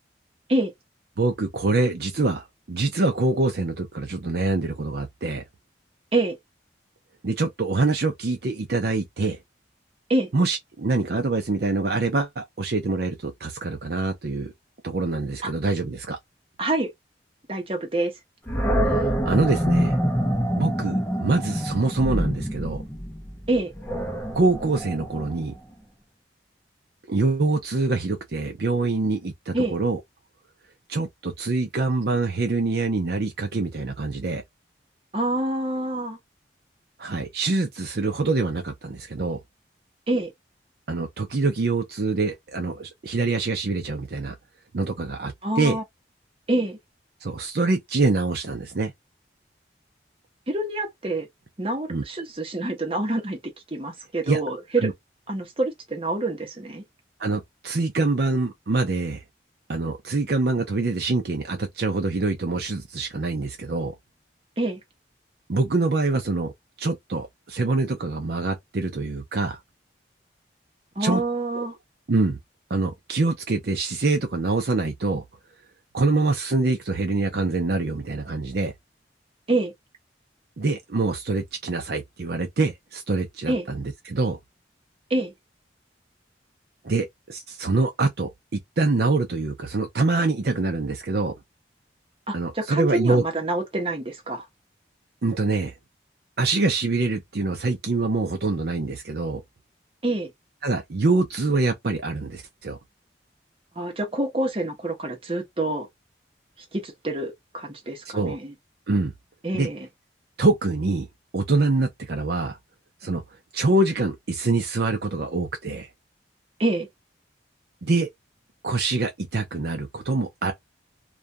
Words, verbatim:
ええ。僕これ実は実は高校生の時からちょっと悩んでることがあって、ええ。で、ちょっとお話を聞いていただいて、ええ。もし何かアドバイスみたいのがあれば、教えてもらえると助かるかなというところなんですけあ、ど、大丈夫ですか？はい、大丈夫です。あのですね、僕、まずそもそもなんですけど、ええ。高校生の頃に腰痛がひどくて病院に行ったええ。ところ、ちょっと椎間板ヘルニアになりかけみたいな感じで、ああ。はい、手術するほどではなかったんですけど、ええ。あの、時々腰痛で、あの、左足が痺れちゃうみたいなのとかがあって、ああ。ええ。そう、ストレッチで治したんですね。ヘルニアって治るうん。手術しないと治らないって聞きますけいや、ど、ヘあのルあの、ストレッチで治るんですね。あの、椎間板まで、あの、椎間板が飛び出て神経に当たっちゃうほどひどいともう手術しかないんですけど、ええ。僕の場合はその、ちょっと背骨とかが曲がってるというか、あちょっとあ。うん、あの、気をつけて姿勢とか直さないと、このまま進んでいくとヘルニア完全になるよみたいな感じで、ええ。で、もうストレッチ来なさいって言われて、ストレッチだええ。ったんですけど、ええ。で、その後、一旦治るというか、その、たまに痛くなるんですけど、ああ、の、じゃ、それ完全にはまはよだ治ってないんですか？うんとね、足が痺れるっていうのは最近はもうほとんどないんですけど、ええ。ただ、腰痛はやっぱりあるんですよ。ああ、じゃ、高校生の頃からずっと引きずってる感じですかそね？う。うん。で、ええ。特に大人になってからは、その、長時間椅子に座ることが多くて、ええ。で、腰が痛くなることもあ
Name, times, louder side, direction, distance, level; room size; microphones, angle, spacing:
voice 1, 1.2-5.4 7.2-9.4 10.3-14.5 14.8-16.2 18.9-20.0 20.6-22.8 24.3-25.5 27.1-30.0 30.9-34.4 37.0-39.4 40.9-44.3 44.7-45.8 47.2-48.9 51.9-52.0 54.3-54.4 54.8-54.9 57.2-59.2 59.7-63.9 65.5-66.5 66.8-69.6 71.0-71.2 71.5-71.6 72.1-72.4 72.7-75.2 75.9-78.7 80.6-84.4 86.8-88.3 88.8-91.3 92.3-93.2 95.2-95.7 96.4-99.4 100.6-102.8 108.0-108.4 108.9-109.1 109.5-109.7 110.4-111.1 111.3-112.6 113.0-113.2 113.5-115.9 117.8-118.1 118.6-120.5, right 3 dB, 60° right, 0.5 m, -25 dB
voice 2, 16.6-16.9 17.5-18.1 23.5-23.7 29.5-29.7 35.1-36.2 40.1-40.3 45.4-45.8 46.5-46.8 50.5-51.3 51.6-53.4 53.7-54.9 55.3-56.8 64.6-64.8 71.0-71.7 79.5-79.7 83.5-83.7 85.1-85.3 92.3-94.4 100.0-100.3 103.8-105.9 106.7-108.5 109.4-109.9 116.6-116.9, right 2 dB, 30° right, 0.9 m, -26 dB
Animal, 18.5-25.6, equal, 10° left, 0.5 m, -26 dB
2.4 x 2.3 x 2.5 m
head